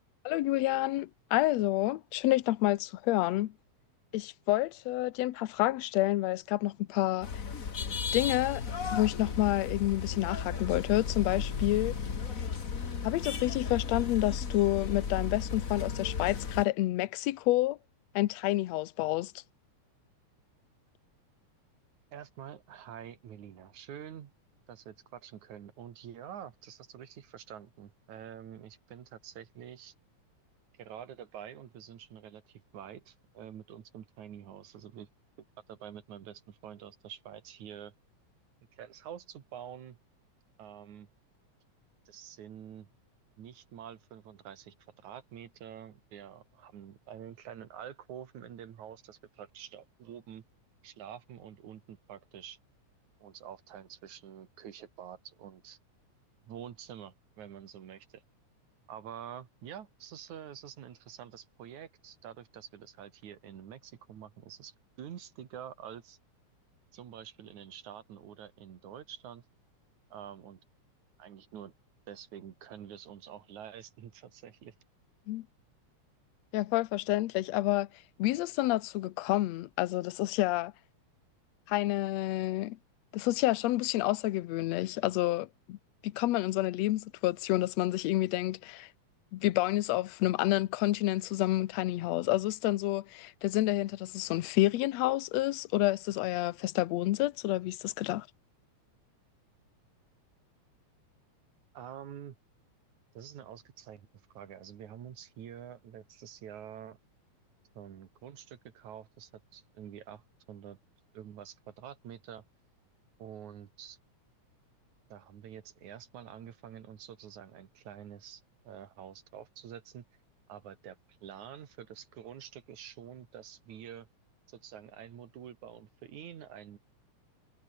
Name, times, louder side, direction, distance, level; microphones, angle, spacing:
voice 1, 0.3-3.5 4.1-7.4 8.1-8.6 8.9-11.9 13.0-17.8 18.2-19.3 75.3-75.5 76.5-77.9 78.2-80.7 81.7-82.8 83.1-85.8 86.0-88.9 89.3-98.3, left 16 dB, 70° left, 1.9 m, -29 dB
sound 1, 7.2-16.6, left 6 dB, 35° left, 1.5 m, -35 dB
voice 2, 22.1-24.3 24.7-29.9 30.7-35.1 35.4-37.9 38.7-40.0 40.6-41.1 42.1-42.9 43.4-50.4 50.8-52.6 53.2-55.8 56.5-58.2 58.9-66.2 66.9-69.4 70.1-70.6 71.2-71.7 72.1-74.7 101.7-102.4 103.1-104.1 104.3-107.0 107.7-110.2 110.5-110.8 111.1-112.4 113.2-114.0 115.1-120.0 120.5-124.1 124.5-126.8, right 9 dB, 70° right, 3.2 m, -47 dB
omnidirectional pair, 3.5 m